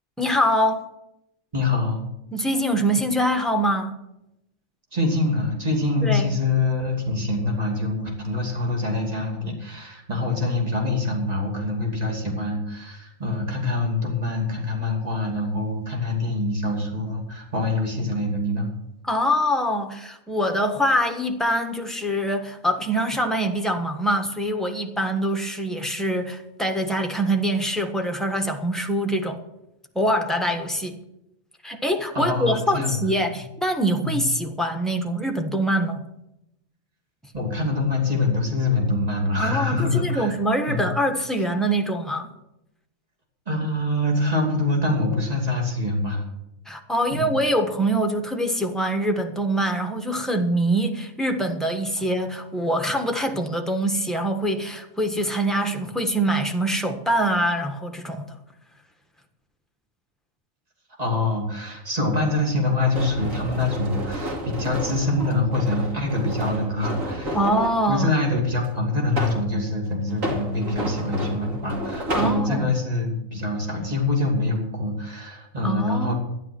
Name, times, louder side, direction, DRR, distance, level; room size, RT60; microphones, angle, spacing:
voice 1, 0.2-0.8 2.3-4.0 6.0-6.3 19.0-29.4 29.9-31.0 31.6-36.0 39.4-42.3 46.7-58.4 67.3-68.1 72.1-72.7 75.6-76.1, right 1 dB, ahead, 4 dB, 1.3 m, -24 dB
voice 2, 1.5-2.0 4.9-18.7 32.1-33.1 34.0-34.2 37.3-40.4 40.7-40.8 43.5-46.3 47.1-47.3 61.0-67.4 67.9-76.1, left 2 dB, 30° right, 0 dB, 2.8 m, -25 dB
sound 1, 62.8-67.8 68.6-69.5 70.1-72.4, equal, 75° right, 2.9 m, -31 dB
12.0 x 10.5 x 6.2 m, 0.87 s
omnidirectional pair, 1.4 m